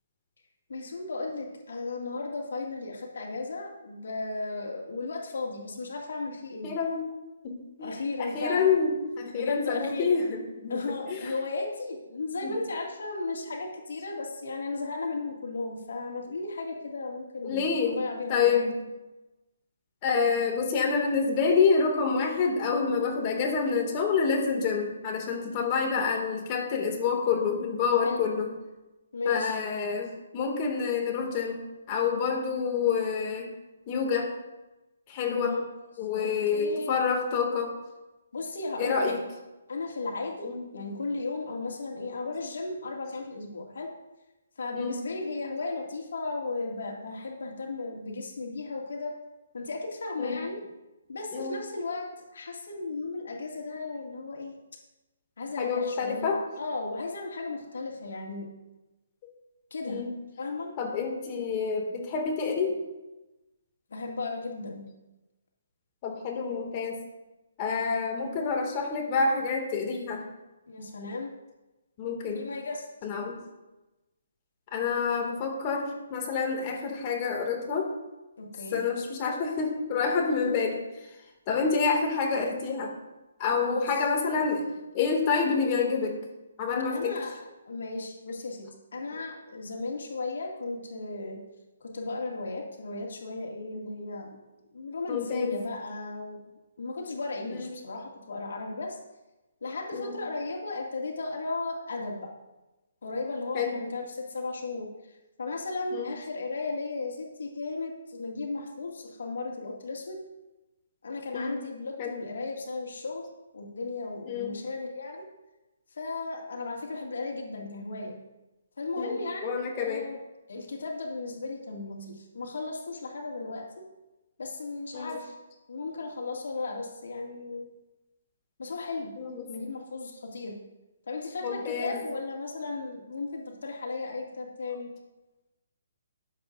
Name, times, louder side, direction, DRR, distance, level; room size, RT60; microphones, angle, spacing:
voice 1, 0.7-6.8 7.8-8.7 9.3-10.2 10.7-18.6 28.0-28.3 29.1-29.5 35.2-35.6 36.1-37.0 38.3-39.2 39.7-43.9 44.6-49.1 49.5-50.6 51.1-54.8 55.4-58.5 59.7-60.0 60.4-60.7 63.9-64.9 70.7-71.3 72.2-72.9 78.4-78.8 83.6-84.5 86.9-91.4 91.8-94.4 94.7-96.4 96.8-99.0 99.6-102.3 103.0-110.2 111.0-115.3 115.9-118.2 118.8-120.2 120.5-123.9 124.4-125.4 125.7-127.7 128.6-129.1 129.5-130.6 131.1-134.9, left 3 dB, 70° left, 1 dB, 2.2 m, -35 dB
voice 2, 6.6-7.0 7.4-7.9 8.2-8.9 9.2-10.8 11.1-11.3 12.4-12.5 17.4-17.9 18.3-18.8 20.0-28.5 29.3-33.5 33.9-34.3 35.1-35.5 36.0-37.7 38.8-39.2 40.4-40.6 44.7-45.0 50.2-50.4 51.3-51.6 55.6-56.4 59.8-60.1 60.8-62.8 66.0-67.0 67.6-70.2 72.0-72.5 73.0-73.4 74.7-77.9 78.7-80.8 81.5-82.9 83.4-84.6 84.9-86.2 86.6-87.2 95.1-95.6 97.5-97.7 99.9-100.2 103.5-103.8 105.9-106.1 111.3-111.6 112.0-112.1 114.3-114.5 119.0-120.0 124.9-125.2 129.2-129.5 131.4-132.0, left 5 dB, 30° left, 1 dB, 2.2 m, -28 dB
21.0 x 7.5 x 2.6 m, 1.0 s
hypercardioid pair, 145°, 0 cm